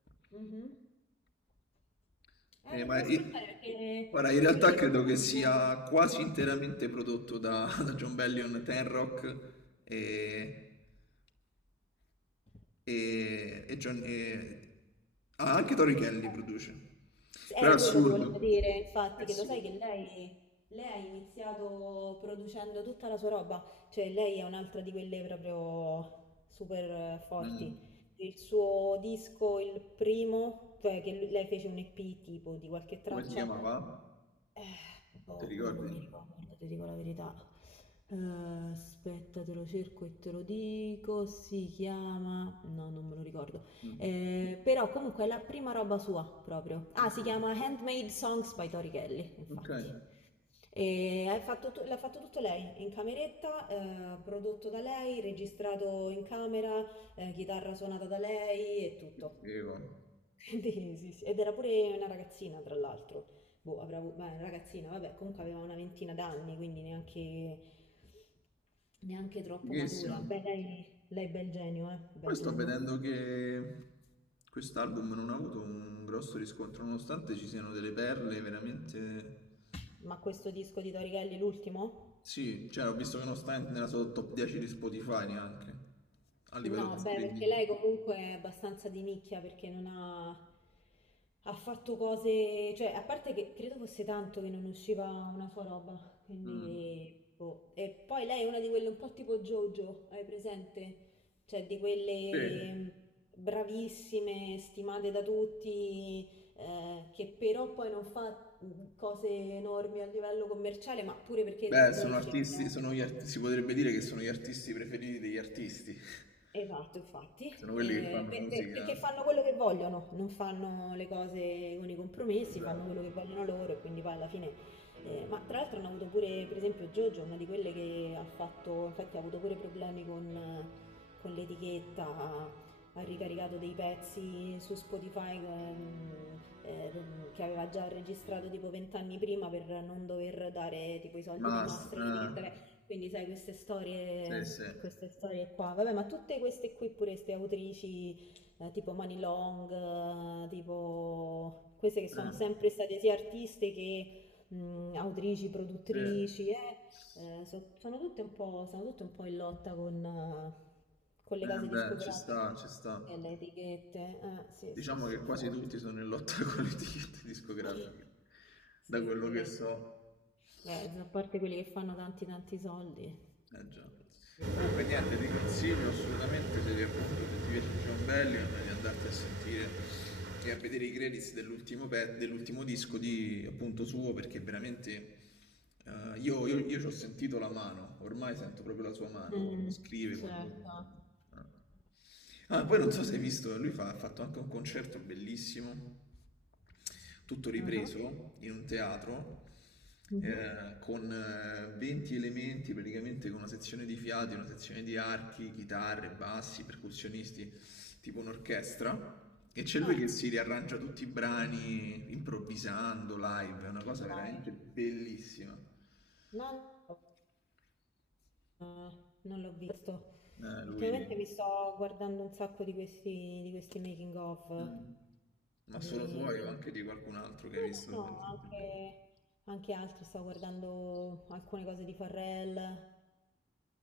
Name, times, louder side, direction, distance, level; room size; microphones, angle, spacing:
voice 1, 0.3-0.8 2.6-4.1 4.5-4.6 5.3-5.5 16.2-16.3 17.5-20.4 20.7-26.2 26.5-27.7 28.2-33.5 34.6-35.0 35.3-49.9 50.5-59.4 60.4-63.3 63.6-68.2 69.0-72.8 79.7-82.0 86.6-90.4 91.4-97.1 97.4-101.0 101.5-102.9 103.4-112.1 112.5-112.7 116.5-130.7 131.2-142.6 142.9-144.6 144.8-156.7 157.2-160.6 161.3-162.2 163.1-165.5 167.6-167.9 168.9-169.5 170.6-173.2 174.5-175.1 189.3-189.8 190.1-190.9 197.6-197.9 200.1-200.4 209.8-210.0 214.1-214.4 216.3-217.0 218.6-224.8 225.7-226.5 227.5-229.0 229.5-232.9, left 2 dB, 35° left, 0.9 m, -39 dB
voice 2, 2.7-3.2 4.1-9.4 9.9-10.5 12.9-14.6 15.4-16.8 17.3-18.3 19.3-19.4 27.4-27.7 33.1-33.8 35.4-36.0 43.8-44.0 49.5-49.9 59.4-59.9 69.6-70.2 72.3-73.7 74.5-79.3 82.3-85.8 86.5-87.5 96.4-96.7 102.3-102.6 111.7-116.2 117.6-118.9 122.6-122.8 141.4-142.4 144.3-144.7 152.1-152.4 155.9-156.2 161.4-163.0 164.8-167.9 168.9-169.8 170.6-170.8 173.5-173.9 174.3-185.0 185.9-190.6 191.3-191.5 192.1-195.9 196.9-199.3 200.2-209.0 209.6-215.6 220.4-221.1 224.6-224.8 225.7-228.6, left 2 dB, 60° left, 1.9 m, -36 dB
sound 1, 122.4-138.5, right 2 dB, 40° right, 6.5 m, -54 dB
sound 2, 174.4-180.6, right 1 dB, 75° right, 2.2 m, -37 dB
26.5 x 22.5 x 7.7 m
head